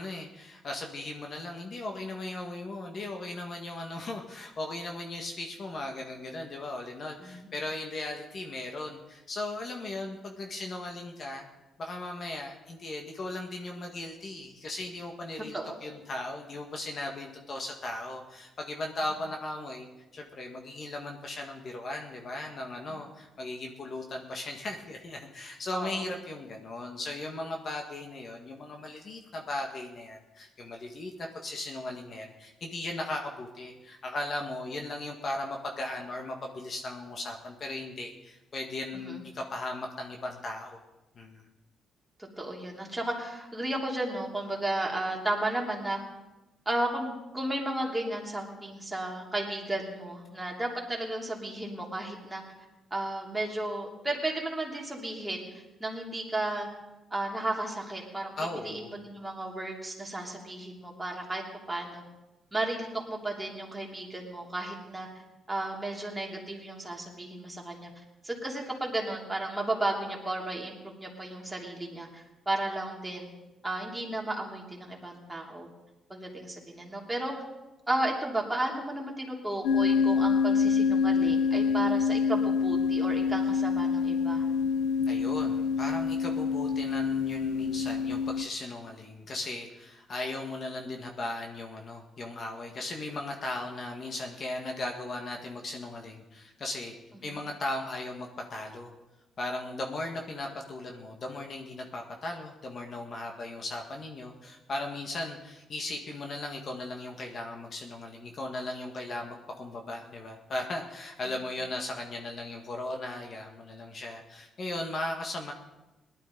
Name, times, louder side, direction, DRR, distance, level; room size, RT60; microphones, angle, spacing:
voice 1, 0.0-11.5 11.8-40.8 41.2-41.5 58.4-58.9 85.1-96.9 97.2-98.9 99.4-115.5, left 2 dB, 45° left, 2 dB, 1.6 m, -37 dB
voice 2, 25.7-26.1 38.9-39.2 42.4-46.0 46.6-52.4 52.9-55.5 55.8-56.7 57.1-58.3 58.6-61.4 61.7-62.0 62.5-65.1 65.5-67.9 68.2-73.3 73.6-75.7 76.1-77.3 77.9-84.4 97.2-97.4, right 1 dB, 10° right, -1 dB, 3.0 m, -34 dB
sound 1, 79.6-88.4, left 6 dB, 90° left, 0.6 m, -26 dB
18.5 x 12.0 x 4.0 m, 1.0 s
cardioid pair, 90°, 0 cm